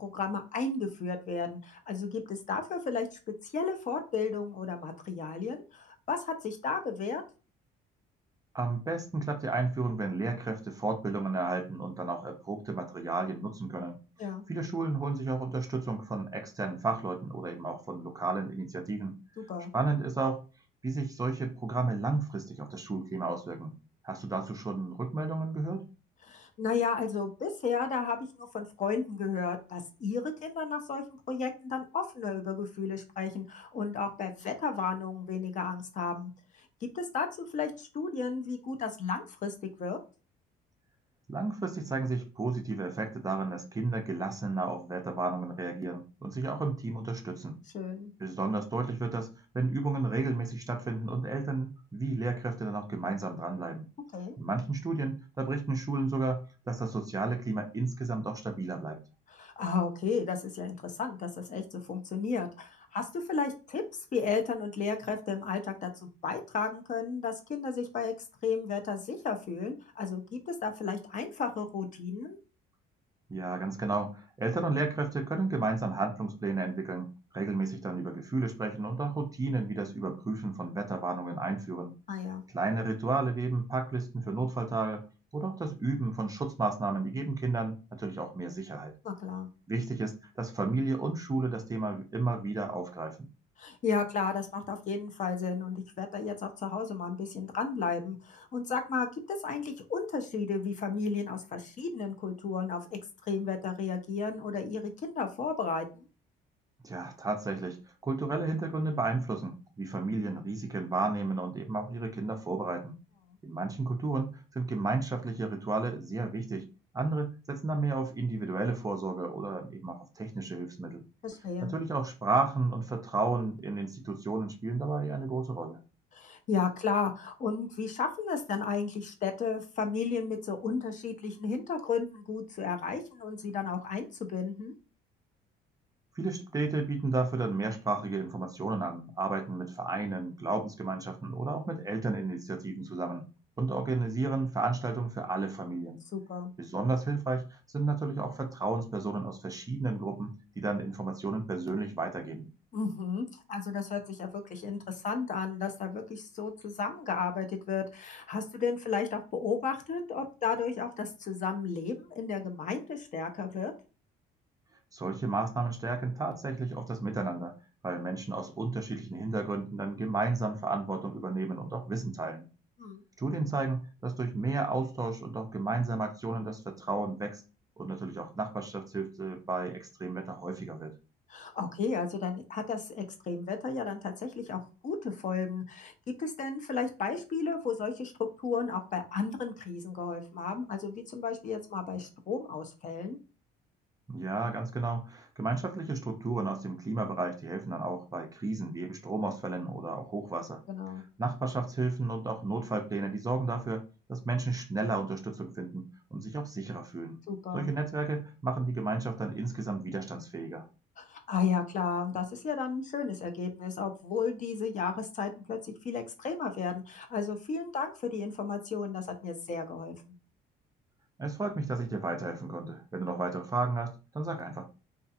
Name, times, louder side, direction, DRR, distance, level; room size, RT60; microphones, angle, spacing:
voice 1, 0.0-7.2 14.2-14.4 19.4-19.7 26.2-36.3 36.6-36.7 36.9-37.3 37.5-39.5 39.8-40.0 47.7-48.1 54.1-54.4 59.3-63.8 64.1-68.1 68.4-72.4 82.1-82.4 89.0-89.5 93.6-106.1 121.2-121.7 126.1-134.7 146.1-146.5 152.7-163.7 172.8-173.0 181.3-188.1 188.4-193.2 200.7-201.0 207.3-207.7 211.0-219.9, left 5 dB, 40° left, 7 dB, 0.5 m, -33 dB
voice 2, 8.5-14.0 14.5-19.2 19.7-20.4 20.8-23.7 24.0-25.8 41.3-47.6 48.2-53.9 54.4-59.0 73.3-81.9 82.5-85.1 85.3-88.9 89.7-93.3 106.8-107.8 108.0-112.9 113.4-116.7 116.9-121.0 121.6-125.8 136.2-143.3 143.6-146.0 146.6-152.5 164.9-167.6 167.8-172.4 173.2-177.4 177.8-180.9 194.1-200.6 201.2-203.8 204.1-207.2 207.5-210.7 221.2-224.7, right 3 dB, 20° right, 4 dB, 0.4 m, -33 dB
2.3 x 2.3 x 2.7 m, 0.32 s
cardioid pair, 110°, 19 cm